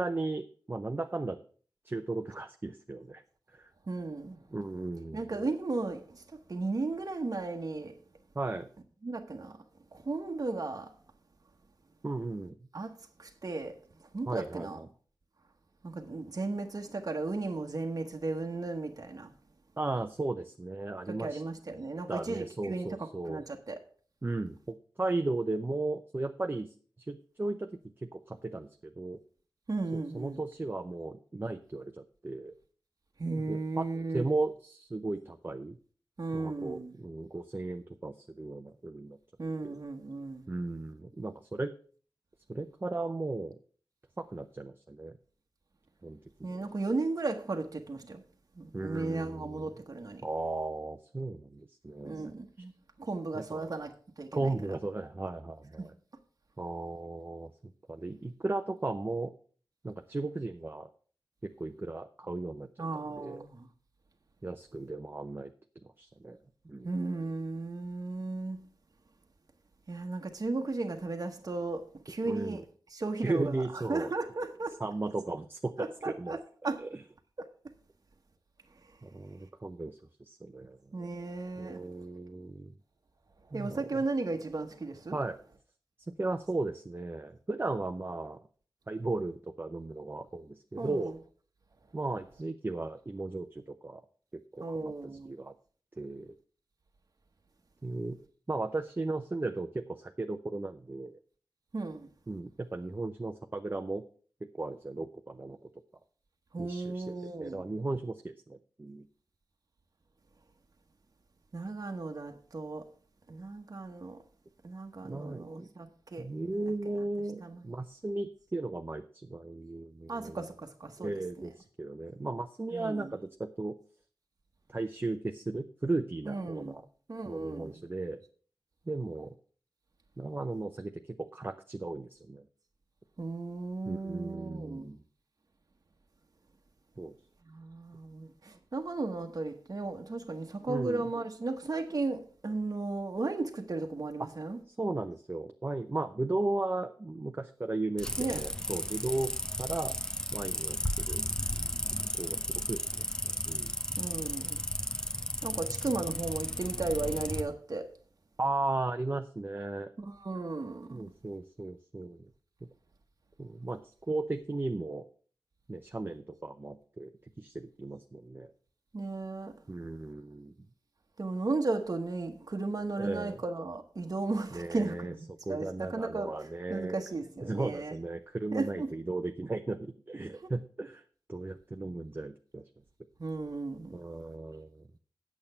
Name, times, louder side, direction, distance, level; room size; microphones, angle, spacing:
voice 1, 0.0-1.4 1.8-3.2 3.5-3.7 4.5-5.3 8.3-8.7 12.0-12.5 14.3-14.9 19.8-21.4 22.1-23.4 24.2-26.7 27.1-27.7 28.0-29.2 29.9-32.5 33.4-35.8 36.3-39.2 39.6-39.8 40.5-41.7 42.5-43.6 44.2-45.2 46.0-46.6 48.7-49.7 50.2-52.3 53.3-53.7 54.3-55.9 56.6-59.3 59.8-60.9 61.4-63.5 64.4-65.5 66.0-66.4 66.6-67.0 72.3-72.6 73.2-74.1 74.8-76.4 76.8-76.9 79.0-80.0 80.3-80.8 81.6-82.7 83.5-84.0 85.1-85.4 86.1-88.4 88.9-91.2 91.9-94.0 94.5-95.5 96.0-96.3 97.8-98.2 98.5-101.2 102.3-104.0 104.6-105.6 106.6-107.1 107.4-109.0 115.0-115.7 116.2-120.4 121.0-123.7 124.7-126.8 127.3-128.2 128.9-129.3 130.2-132.4 133.9-135.0 137.0-137.1 140.7-141.0 144.2-144.3 144.8-149.3 149.6-150.0 150.3-150.8 151.0-151.2 152.1-152.4 152.7-153.7 158.4-159.9 160.9-162.3 163.4-163.8 164.1-165.0 165.7-167.1 167.4-168.5 169.7-170.5 173.0-173.4 174.5-175.1 175.5-177.0 177.5-181.0 181.3-182.6 183.9-184.8, right 2 dB, 30° right, 0.6 m, -36 dB
voice 2, 3.9-4.4 5.1-6.2 6.5-7.9 9.0-9.6 9.9-10.9 12.7-12.9 13.2-13.8 14.1-14.8 15.8-19.3 21.1-22.9 23.3-23.8 29.7-30.4 33.2-34.2 36.2-36.9 39.4-40.5 46.4-48.2 48.6-50.2 52.0-52.7 53.0-53.9 54.2-54.5 55.8-55.9 62.8-63.7 66.8-68.6 69.9-72.6 72.9-73.5 73.9-74.8 76.0-76.4 76.6-76.8 80.9-81.8 83.5-85.2 90.8-91.1 94.6-95.3 101.7-102.1 106.5-107.7 111.5-112.9 113.3-114.2 114.6-116.6 117.4-117.7 120.1-121.1 121.4-121.5 122.7-123.1 126.3-126.8 127.1-127.8 133.2-134.9 137.5-144.6 148.2-148.4 154.0-154.6 155.4-157.9 160.0-161.1 168.9-169.5 171.2-176.3 176.7-178.0 178.5-178.9 183.2-184.0, right 3 dB, 50° right, 1.1 m, -35 dB
sound 1, 148.0-157.4, left 1 dB, 10° left, 0.8 m, -34 dB
8.7 x 7.2 x 5.4 m
wide cardioid pair, 75°, 8 cm